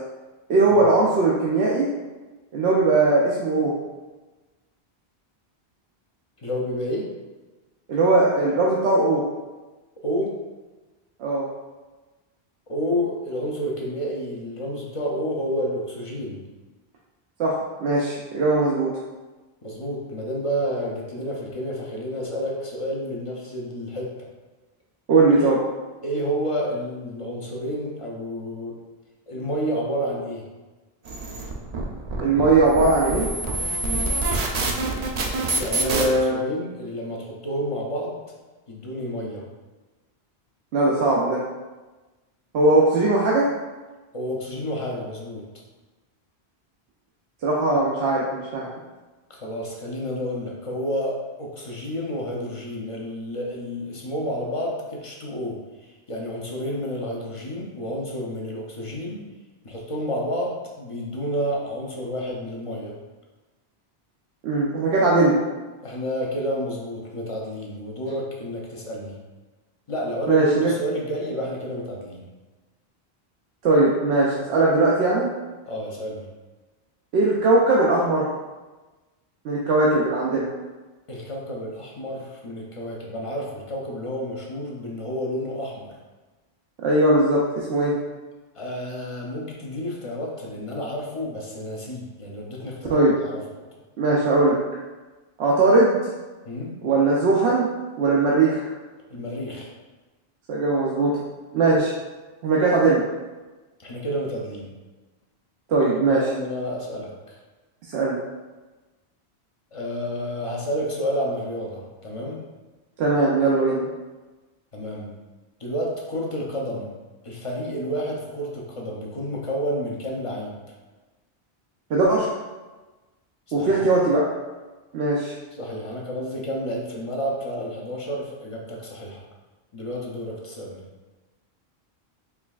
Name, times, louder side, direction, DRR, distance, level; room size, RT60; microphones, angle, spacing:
voice 1, 0.5-1.9 2.5-3.7 7.9-9.2 11.2-11.5 17.4-17.5 17.8-18.9 25.1-25.6 32.2-33.3 35.7-36.4 40.7-41.4 42.5-43.5 47.4-48.7 64.4-65.4 70.3-70.7 73.6-75.3 77.1-78.3 79.4-80.5 86.8-87.9 92.9-93.2 94.0-94.6 95.4-96.0 96.8-97.7 98.0-98.7 100.5-101.2 101.5-101.9 102.4-103.1 105.7-106.2 107.9-108.2 113.0-113.8 121.9-122.3 123.5-124.2 124.9-125.3, right 2 dB, 90° right, -4 dB, 0.8 m, -19 dB
voice 2, 6.4-7.1 10.0-10.3 12.7-16.4 19.6-24.1 25.3-25.5 26.0-28.8 29.3-30.5 33.8-34.1 35.6-38.2 38.7-39.4 44.1-45.5 49.3-59.3 59.6-62.9 65.8-69.2 69.9-72.3 75.7-76.3 81.1-85.9 88.5-93.4 96.5-96.8 99.1-99.7 103.8-104.7 105.8-107.4 109.7-112.5 114.7-115.1 115.6-116.9 117.2-120.6 123.6-123.8 125.5-129.2 129.7-130.8, equal, 40° left, -3 dB, 0.6 m, -30 dB
sound 1, 31.1-36.0, right 2 dB, 50° right, 0.5 m, -26 dB
4.6 x 3.1 x 2.3 m, 1.2 s
omnidirectional pair, 1.1 m